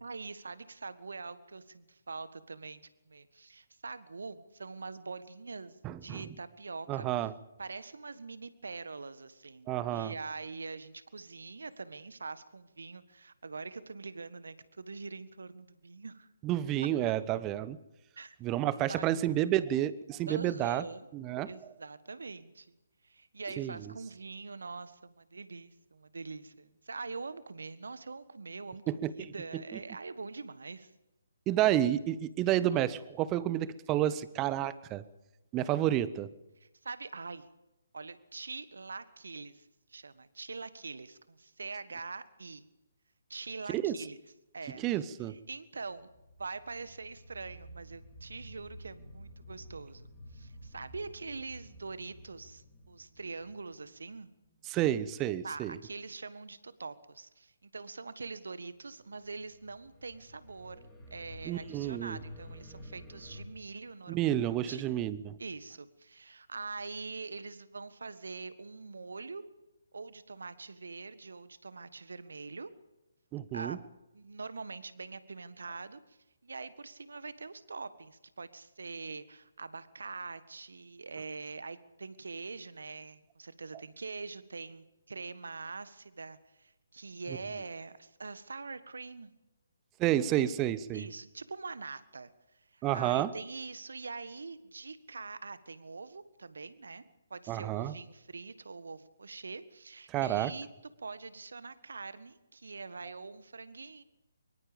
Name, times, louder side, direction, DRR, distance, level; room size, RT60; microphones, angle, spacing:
voice 1, 0.0-7.1 7.6-16.3 18.2-18.4 18.9-19.1 20.3-21.1 21.5-22.8 23.0-30.9 36.6-37.5 37.9-42.7 43.3-44.2 44.5-46.1 46.4-54.3 55.4-60.8 61.1-64.3 64.7-64.9 65.4-69.4 69.9-72.7 73.5-73.8 74.1-76.2 76.4-89.3 90.9-92.3 92.7-97.0 97.3-100.7 101.0-104.0, right 4 dB, 65° right, 14 dB, 1.5 m, -44 dB
voice 2, 5.8-6.2 6.9-7.3 9.7-10.1 16.4-17.8 18.4-20.8 21.1-21.5 23.6-23.7 28.9-29.1 31.5-35.0 35.5-36.3 43.7-44.0 44.8-45.4 54.7-55.8 61.4-62.2 64.1-65.3 73.3-73.8 90.0-91.0 92.8-93.3 97.5-97.9 100.1-100.5, right 12 dB, 20° right, 17 dB, 0.9 m, -30 dB
sound 1, 45.8-54.5 59.0-63.4, equal, 5° left, 4.8 m, -51 dB
24.0 x 23.5 x 5.2 m, 1.0 s
figure-of-eight pair, 140°, 0 cm